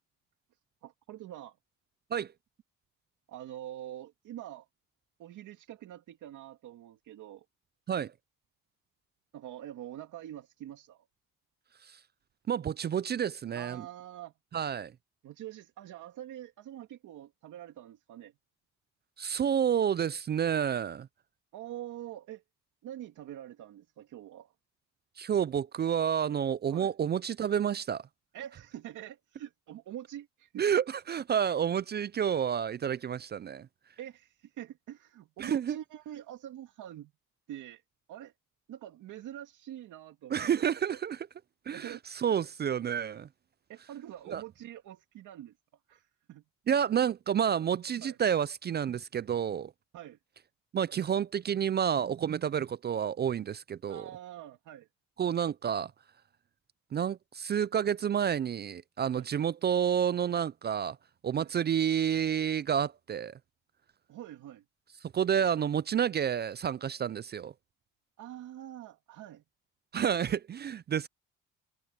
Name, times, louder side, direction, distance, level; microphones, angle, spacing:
voice 1, 0.8-1.6 3.3-4.7 5.2-7.4 9.3-11.1 13.5-14.3 15.2-18.3 21.5-22.4 22.8-24.5 26.7-26.9 28.3-30.7 34.0-37.1 37.5-37.8 38.1-38.3 38.7-40.6 40.9-41.0 41.7-42.0 42.3-42.4 43.7-45.5 45.9-46.4 48.0-48.2 49.9-50.2 53.9-54.9 59.1-59.3 61.4-61.5 64.1-64.6 68.2-69.4, right 12 dB, 85° right, 2.3 m, -45 dB
voice 2, 12.5-13.9 14.5-14.9 19.2-21.1 25.2-28.1 30.6-33.7 35.4-35.8 40.3-41.3 41.7-43.3 44.3-44.4 46.7-49.7 50.7-54.1 55.2-55.9 56.9-61.0 61.2-63.4 65.0-67.5 69.9-71.1, right 8 dB, 35° right, 0.4 m, -29 dB
cardioid pair, 90°, 30 cm